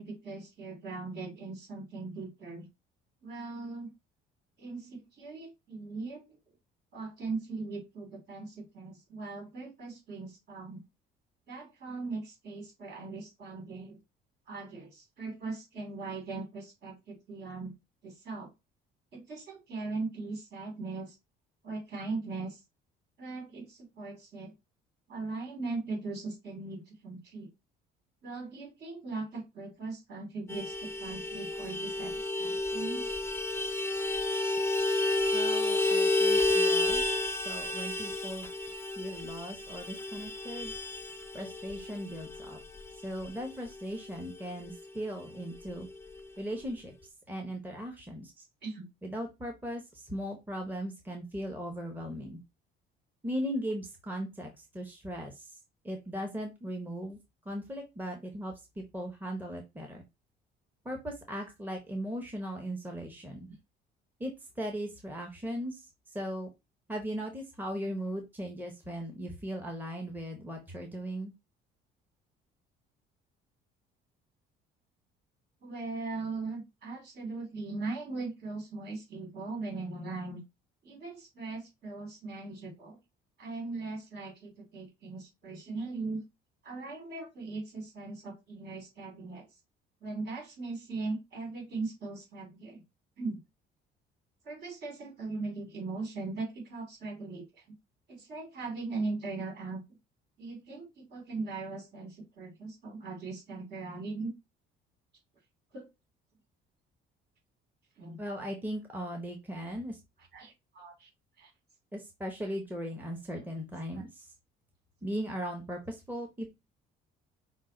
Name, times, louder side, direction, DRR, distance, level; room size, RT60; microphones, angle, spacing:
voice 1, 0.0-2.7 3.2-3.9 4.6-6.4 6.9-10.8 11.5-14.0 14.5-17.7 18.0-18.5 19.1-21.1 21.6-22.6 23.2-24.5 25.1-27.5 28.2-33.1 48.6-48.8 75.6-80.4 80.8-83.0 83.4-86.2 86.6-89.5 90.0-92.8 93.2-93.4 94.4-97.6 98.1-99.8 100.4-104.3 105.7-105.9 108.0-108.2 110.3-111.1 111.4-111.5 113.3-113.4, right 3 dB, 55° right, 2 dB, 2.6 m, -39 dB
Vehicle horn car horn honking, 30.5-44.4 44.7-44.8 45.1-45.3 45.5-46.2, left 2 dB, 10° left, 0.5 m, -31 dB
voice 2, 35.3-37.0 37.4-38.5 39.0-40.7 41.3-42.6 43.0-45.9 46.4-46.9 47.3-48.3 49.0-52.4 53.2-55.6 55.8-57.2 57.4-60.0 60.8-63.5 64.2-66.5 66.9-71.3 108.2-110.0 111.9-114.3 115.0-116.5, equal, 10° right, 2 dB, 1.0 m, -38 dB
5.5 x 2.3 x 3.8 m, 0.23 s
cardioid pair, 120°, 20 cm